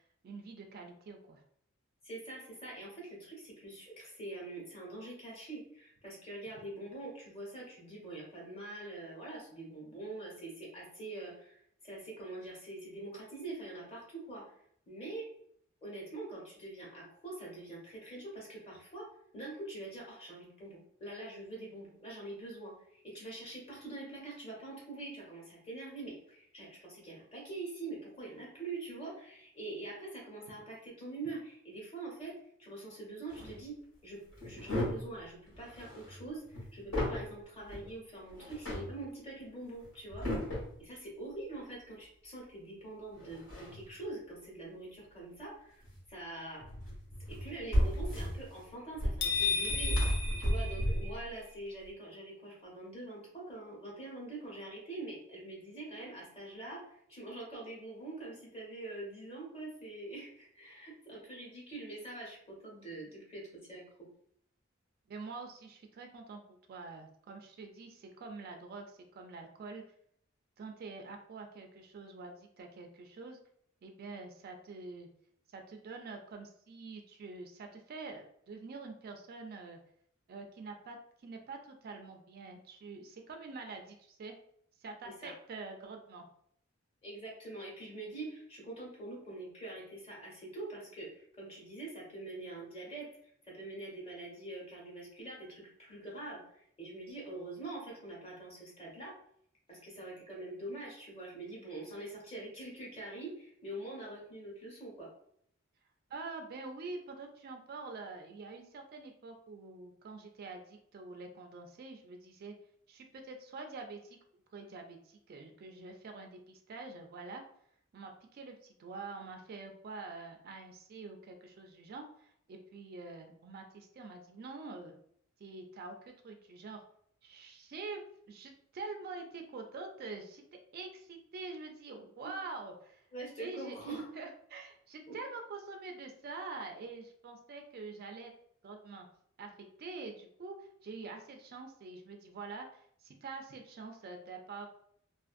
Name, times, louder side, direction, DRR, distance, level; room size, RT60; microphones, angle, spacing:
voice 1, 0.2-1.4 65.1-66.4 66.7-69.8 70.6-73.4 73.8-75.1 75.5-79.8 80.3-84.3 84.8-86.2 106.1-112.5 112.9-114.2 114.5-117.4 117.9-124.9 125.4-126.8 127.2-128.0 128.3-130.4 130.7-133.1 133.4-138.3 138.6-139.1 139.4-139.5 139.8-144.7, right 3 dB, 45° right, 4 dB, 0.3 m, -46 dB
voice 2, 2.0-14.4 14.9-15.3 15.8-19.1 19.3-32.3 32.6-33.7 34.0-46.6 47.3-50.0 50.4-64.1 85.0-85.3 87.0-93.1 93.4-99.1 99.7-105.1 133.1-134.0 135.1-135.2, right 2 dB, 30° left, -4 dB, 1.0 m, -44 dB
Chair moving, 33.3-33.6 34.3-35.2 35.5-37.3 37.7-37.9 38.3-39.0 39.8-40.8 43.2-44.0 45.8-46.0 46.6-51.2, equal, 75° left, 1.4 m, -34 dB
sound 1, 49.2-51.4, left 5 dB, 55° left, 0.5 m, -34 dB
2.5 x 2.4 x 2.4 m, 0.67 s
head